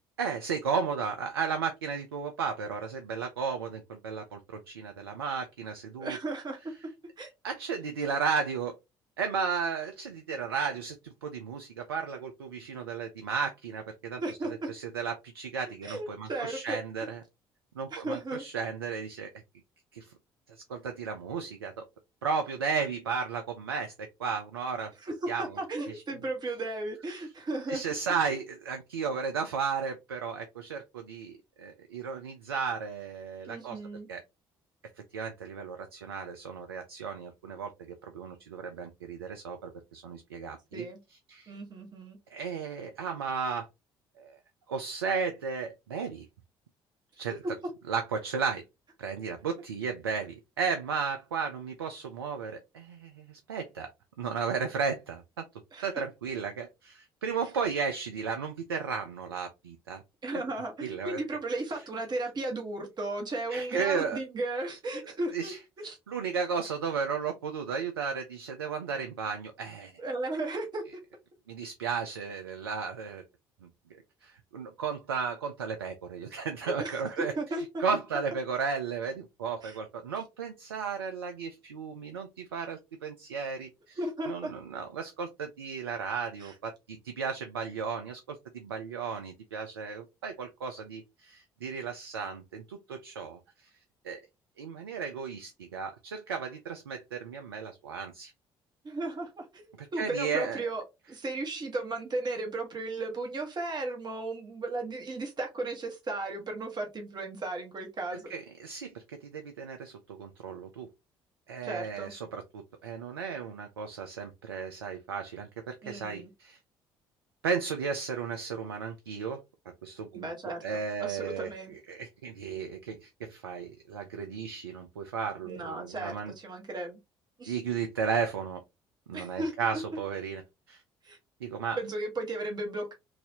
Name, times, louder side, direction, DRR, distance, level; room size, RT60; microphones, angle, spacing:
voice 1, 0.2-6.2 7.4-8.7 9.2-17.2 17.8-19.3 19.9-20.1 20.7-21.8 22.2-23.9 24.2-24.9 25.3-25.4 25.9-26.0 27.7-33.8 34.1-34.2 35.1-37.7 38.0-40.9 41.3-41.5 42.3-43.7 44.2-44.4 44.7-46.2 47.2-47.3 47.9-48.6 49.0-53.9 54.2-55.4 55.8-60.0 60.3-60.4 60.8-61.2 63.5-64.2 65.3-65.6 66.1-69.9 71.5-73.2 73.6-77.3 77.8-84.0 84.3-93.4 94.0-94.2 94.6-98.3 99.8-100.6 108.3-110.9 111.5-116.6 117.4-119.4 119.8-126.3 127.5-128.6 129.1-130.4 130.7-130.8 131.4-131.8, right 6 dB, 85° right, 5 dB, 0.4 m, -34 dB
voice 2, 6.0-6.6 7.2-7.3 14.2-14.7 15.8-16.8 17.9-18.4 25.0-25.1 25.4-27.8 33.5-34.1 40.7-41.0 41.5-42.2 55.7-55.8 60.2-66.0 70.0-70.8 76.6-77.8 79.6-79.8 84.0-84.5 86.4-86.5 98.8-108.3 111.6-112.1 115.8-116.3 120.1-121.7 125.4-127.0 127.4-127.6 129.1-129.5 131.0-131.2 131.7-132.9, right 2 dB, 35° right, 2 dB, 1.2 m, -35 dB
3.9 x 2.5 x 2.8 m, 0.23 s
figure-of-eight pair, 50°, 12 cm